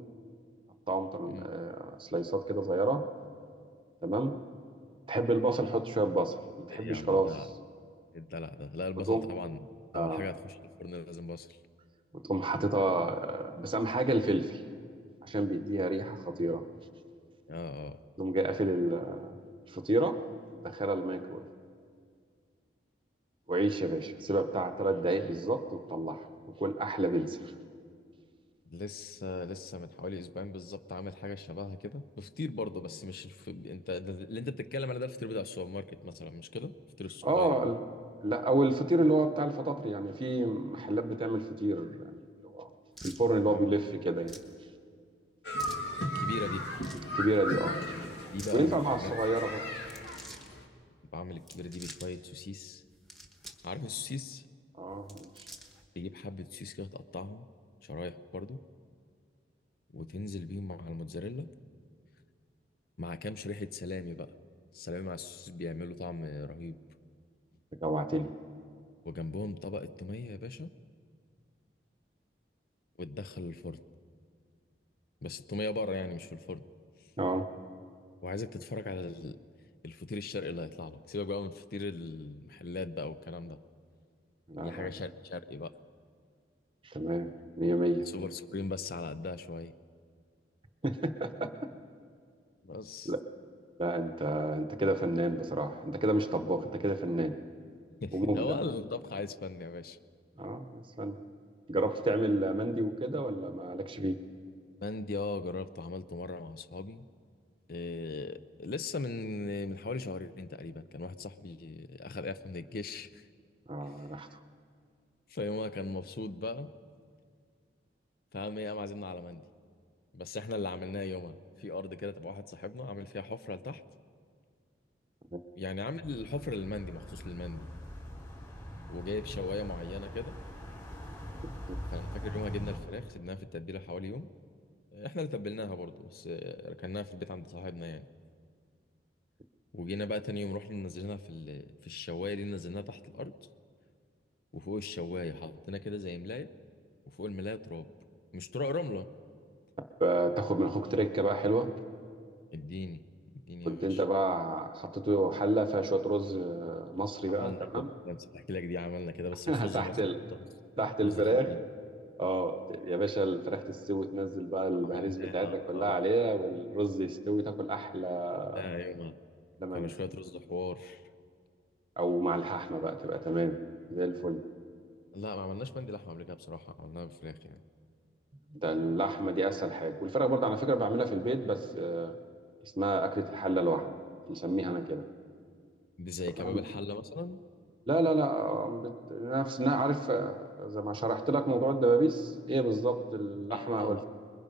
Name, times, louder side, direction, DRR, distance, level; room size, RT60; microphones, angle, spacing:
voice 1, 0.9-3.0 4.0-4.3 5.1-6.3 6.7-7.3 9.1-9.2 9.9-10.2 12.2-14.6 15.2-16.6 18.2-19.3 19.7-20.2 20.5-21.4 23.5-26.3 26.6-27.4 37.2-37.8 38.2-42.7 43.0-44.3 47.1-47.8 48.5-49.6 54.8-55.5 67.8-68.3 77.2-77.5 84.5-84.9 86.8-87.3 87.6-88.0 90.8-91.5 93.0-93.2 93.8-97.3 98.1-98.6 100.4-101.2 101.7-104.2 113.7-114.3 150.0-151.7 153.6-157.9 159.5-160.2 160.8-161.5 162.2-168.6 169.6-169.9 172.0-173.6 173.9-174.4 178.5-182.1 182.6-183.9 184.3-185.0 186.4-186.6 187.9-194.0, right 1 dB, 30° right, 9 dB, 0.9 m, -30 dB
voice 2, 6.7-7.5 8.1-9.6 9.9-11.6 17.5-18.0 28.7-37.7 43.5-43.8 46.0-46.6 48.3-49.1 51.1-52.8 53.6-54.4 56.0-57.5 57.8-58.6 59.9-61.5 63.0-64.3 64.7-66.8 69.0-70.7 73.0-73.8 75.2-76.6 78.2-79.4 79.8-83.6 84.6-85.7 88.1-89.7 92.6-93.1 98.0-100.0 104.8-107.0 107.7-113.2 113.8-113.9 115.3-116.7 118.3-119.4 120.1-123.8 125.6-127.7 128.9-130.3 131.9-134.3 134.9-138.1 139.7-143.3 144.5-146.5 147.1-147.9 148.3-149.1 152.5-153.0 153.3-154.0 157.3-160.0 160.3-160.4 161.0-161.6 164.8-166.0 168.3-169.2 169.7-171.0 175.1-177.6 186.0-187.4 193.5-194.0, left 3 dB, 55° left, 14 dB, 0.6 m, -38 dB
sound 1, 42.9-43.2 44.2-44.5 45.6-45.9 46.7-47.1 48.2-48.6 49.8-50.5 51.4-52.1 52.9-53.7 54.0-54.1 54.9-55.8, right 1 dB, ahead, 1.3 m, -48 dB
sound 2, 45.4-50.6, equal, 70° left, 2.6 m, -36 dB
sound 3, 126.0-132.8, equal, 20° left, 5.0 m, -42 dB
25.5 x 21.5 x 5.4 m, 2.1 s
head